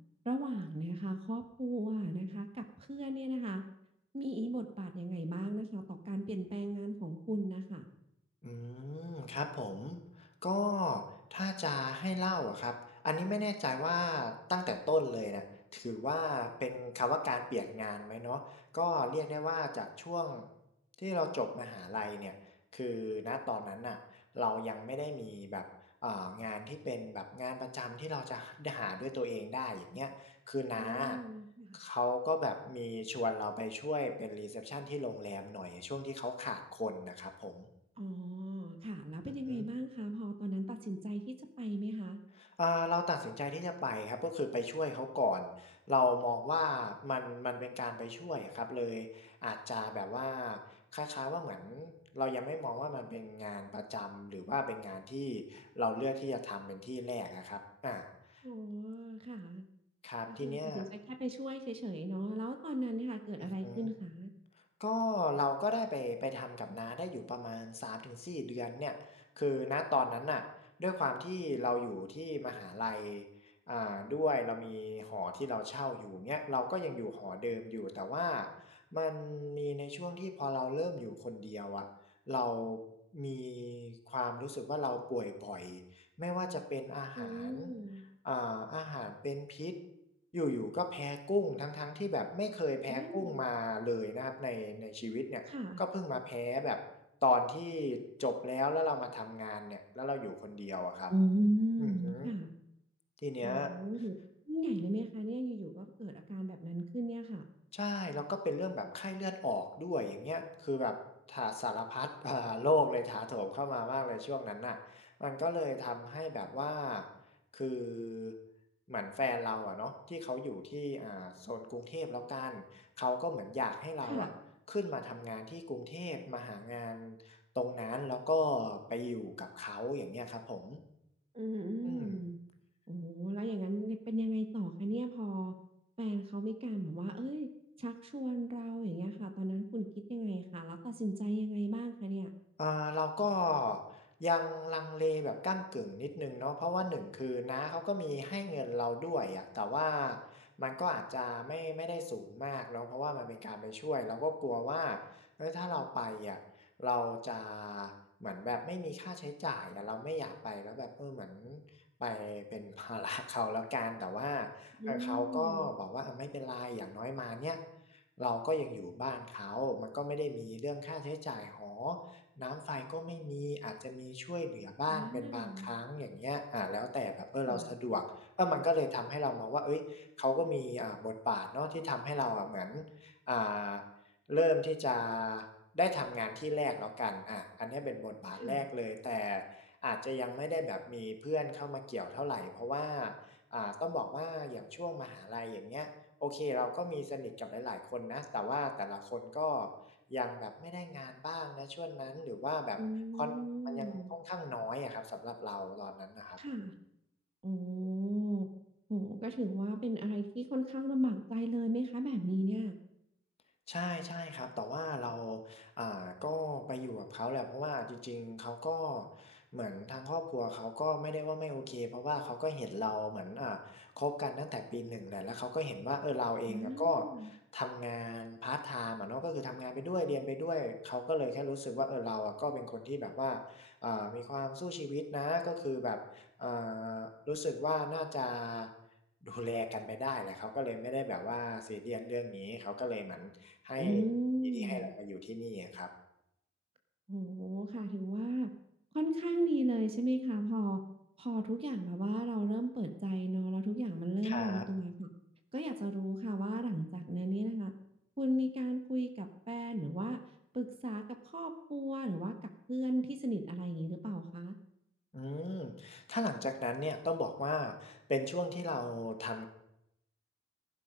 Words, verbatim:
ระหว่างนะคะครอบครัวนะคะกับเพื่อนเนี่ยนะคะมีบทบาทยังไงบ้างนะคะต่อการเปลี่ยนแปลงงานของคุณน่ะค่ะอืมครับผมก็ถ้าจะให้เล่าอะครับอันนี้ไม่แน่ใจว่าตั้งแต่ต้นเลยเนี่ยถือว่าเป็นคำว่าการเปลี่ยนงานไหมเนาะก็เรียกได้ว่าจากช่วงที่เราจบมหาลัยเนี่ยคือณตอนนั้นน่ะเรายังไม่ได้มีแบบอ่างานที่เป็นแบบงานประจำที่เราจะดหาด้วยตัวเองได้อย่างเงี้ยคืออืน้ามค่ะเขาก็แบบมีชวนเราไปช่วยเป็นรีเซปชันที่โรงแรมหน่อยช่วงที่เขาขาดคนน่ะครับผมอ๋อค่ะแล้วเป็นยังไงอือฮึ บ้างคะพอตอนนั้นตัดสินใจที่จะไปไหมคะอ่าเราตัดสินใจที่จะไปครับก็คือไปช่วยเขาก่อนเรามองว่ามันมันเป็นการไปช่วยอะครับเลยอาจจะแบบว่าคล้ายๆว่าเหมือนเรายังไม่มองว่ามันเป็นงานประจำหรือว่าเป็นงานที่เราเลือกที่จะทำเป็นที่แรกอะครับอาอ๋อค่ะครับก็ทีเนี้ยคือตัดสินใจแค่ไปช่วยเฉยๆเนาะแล้วตอนนั้นเนี่ยค่ะเกิดอะไรอือฮึ ขึ้นคะก็เราก็ได้ไปไปทำกับน้าได้อยู่ประมาณสามถึงสี่เดือนเนี่ยคือณตอนนั้นน่ะด้วยความที่เราอยู่ที่มหาลัยอ่าด้วยเรามีหอที่เราเช่าอยู่เงี้ยเราก็ยังอยู่หอเดิมอยู่แต่ว่ามันมีในช่วงที่พอเราเริ่มอยู่คนเดียวอะเรามีความรู้สึกว่าเราป่วยบ่อยไม่ว่าจะเป็นอาอืหารมอ่าอาหารเป็นพิษ อยู่ๆก็แพ้กุ้งทั้งๆที่แบบไม่เคยแพ้โอ้กุ้งมาเลยนะครับในในชีวิตเนี่ยค่ะก็เพิ่งมาแพ้แบบตอนที่จบแล้วแล้วเรามาทำงานเนี่ยแล้วเราอยู่คนเดียวอะครับอืมอือฮึค่ะทีโอ้เนี้ย โฮถือยิ่งใหญ่เลยไหมคะเนี่ยอยู่ๆก็เกิดอาการแบบนั้นขึ้นเนี่ยค่ะใช่แล้วก็เป็นเรื่องแบบไข้เลือดออกด้วยอย่างเงี้ยคือแบบถาสารพัดอ่าโรคเลยถาโถมเข้ามามากเลยช่วงนั้นน่ะมันก็เลยทำให้แบบว่าคือเหมือนแฟนเราอะเนาะที่เขาอยู่ที่อ่าโซนกรุงเทพแล้วกันเขาก็เหมือนอยากให้เราค่ะอะขึ้นมาทำงานที่กรุงเทพมาหางานตรงนั้นแล้วก็ไปอยู่กับเขาอย่างเงี้ยครับผมอือืมมโอ้โฮแล้วอย่างงั้นเนี่ยเป็นยังไงต่อคะเนี่ยพอแฟนเขามีการแบบว่าเฮ้ยชักชวนเราอย่างเงี้ยค่ะตอนนั้นคุณคิดยังไงคะแล้วตัดสินใจยังไงบ้างคะเนี่ยอ่าเราก็ยังลังเลแบบก้ำกึ่งนิดหนึ่งเนาะเพราะว่าหนึ่งคือน้าเขาก็มีให้เงินเราด้วยอะแต่ว่ามันก็อาจจะไม่ไม่ได้สูงมากเนาะเพราะว่ามันเป็นการไปช่วยเราก็กลัวว่าเฮ้ยถ้าเราไปอะเราจะเหมือนแบบไม่มีค่าใช้จ่ายอะเราไม่อยากไปแล้วแบบเออเหมือนไปเป็นภาระเขาแล้วกันแต่ว่าอืเออเขาก็บอกมว่าอาไม่เป็นไรอย่างน้อยมาเนี่ยเราก็ยังอยู่บ้านเขามันก็ไม่ได้มีเรื่องค่าใช้จ่ายหอ น้ำไฟก็ไม่มีอาจจะมีช่วยเหลือบ้างอาเป็นบางครั้งอย่างเงี้ยอ่าแล้วแต่แบบเออเราสะค่ะดวกเออมันก็เลยทำให้เรามองว่าเฮ้ยเขาก็มีอ่าบทบาทเนาะที่ทำให้เราอะเหมือนอ่าเริ่มที่จะได้ทำงานที่แรกแล้วกันอาอันเนี้ยเป็นบทบาทแรกค่ะเลยแต่อาจจะยังไม่ได้แบบมีเพื่อนเข้ามาเกี่ยวเท่าไรเพราะว่าอ่าต้องบอกว่าอย่างช่วงมหาลัยอย่างเงี้ย โอเคเราก็มีสนิทกับหลายๆคนนะแต่ว่าแต่ละคนก็ยังแบบไม่ได้งานบ้างณช่วงนั้นหรือว่าแบบอืค่อนมันยังค่อนมข้างน้อยอะครับสำหรับเราตอนนั้นน่ะครับค่ะ อ๋อโอ้โฮก็ถือว่าเป็นอะไรที่ค่อนข้างลำบากใจเลยไหมคะแบบนี้เนี่ยใช่ใช่ครับแต่ว่าเราอ่าก็ไปอยู่กับเขาแหละเพราะว่าจริงๆเขาก็เหมือนทางครอบครัวเขาก็ไม่ได้ว่าไม่โอเคเพราะว่าเขาก็เห็นเราเหมือนอ่าคบกันตั้งแต่ปีหนึ่งแหละแล้วเขาก็เห็นว่าเออเราเอองอะก็าทำงานพาร์ตไทม์อะเนาะก็คือทำงานไปด้วยเรียนไปด้วยเขาก็เลยแค่รู้สึกว่าเออเราอะก็เป็นคนที่แบบว่าอ่ามีความสู้ชีวิตนะก็คือแบบอ่ารู้สึกว่าน่าจะดูแลกันไปได้แหละเขาก็เลยไม่ได้แบบว่าซีเรียสเรื่องนี้เขาก็เลยเหมือนให้อืที่ที่ให้เราม มาอยู่ที่นี่อะครับโอ้โฮค่ะถือว่าค่อนข้างดีเลยใช่ไหมคะพอพอทุกอย่างแบบว่าเราเริ่มเปิดใจเนาะแล้วทุกอย่างมันเริ่ครัมลงตัวบ ค่ะก็อยากจะรู้ค่ะว่าหลังจากนั้นเนี่ยนะคะคุณมีการคุยกับแฟนหรือว่าปรึกษากับครอบครัวหรือว่ากับเพื่อนที่สนิทอะไรอย่างงี้หรือเปล่าคะอืมถ้าหลังจากนั้นเนี่ยต้องบอกว่าเป็นช่วงที่เราทำ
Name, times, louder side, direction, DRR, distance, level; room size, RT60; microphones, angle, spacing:
voice 1, 0.2-3.6 4.1-7.8 30.7-31.8 38.0-41.2 41.6-42.2 58.4-59.6 60.3-64.3 87.2-88.0 92.9-93.3 95.4-95.8 101.1-102.5 103.4-104.1 104.5-107.4 124.1-124.3 131.3-132.4 132.9-135.5 136.0-137.5 137.8-142.3 164.8-165.7 174.9-175.7 177.4-177.7 188.4-188.6 202.8-204.1 206.4-206.7 207.4-208.5 208.9-212.8 226.5-227.3 243.8-244.9 247.1-248.5 248.9-250.8 251.2-255.1 255.5-257.7 258.2-260.2 260.5-262.3 262.7-264.5, right 1 dB, 30° right, 8 dB, 1.3 m, -36 dB
voice 2, 8.4-11.0 11.3-15.4 15.7-20.4 21.0-22.3 22.7-25.6 26.0-31.2 31.7-37.7 39.2-39.7 42.4-58.4 60.0-60.8 63.4-63.9 64.8-70.4 70.8-73.2 73.7-81.8 82.3-82.8 83.1-87.7 88.2-89.7 90.3-95.4 95.8-96.8 97.2-101.1 101.8-102.3 103.2-103.7 107.7-111.0 111.3-117.0 117.5-118.3 118.9-124.3 124.7-130.8 131.8-132.2 142.6-156.4 156.8-157.9 158.2-161.6 162.0-167.6 168.2-183.8 184.3-185.5 185.7-195.9 196.2-199.7 200.1-202.8 203.1-203.3 203.6-206.4 213.7-238.7 239.2-244.0 244.5-245.9 254.2-254.6 265.1-269.5, left 2 dB, 35° left, 7 dB, 1.5 m, -36 dB
15.5 x 11.5 x 5.3 m, 0.77 s
head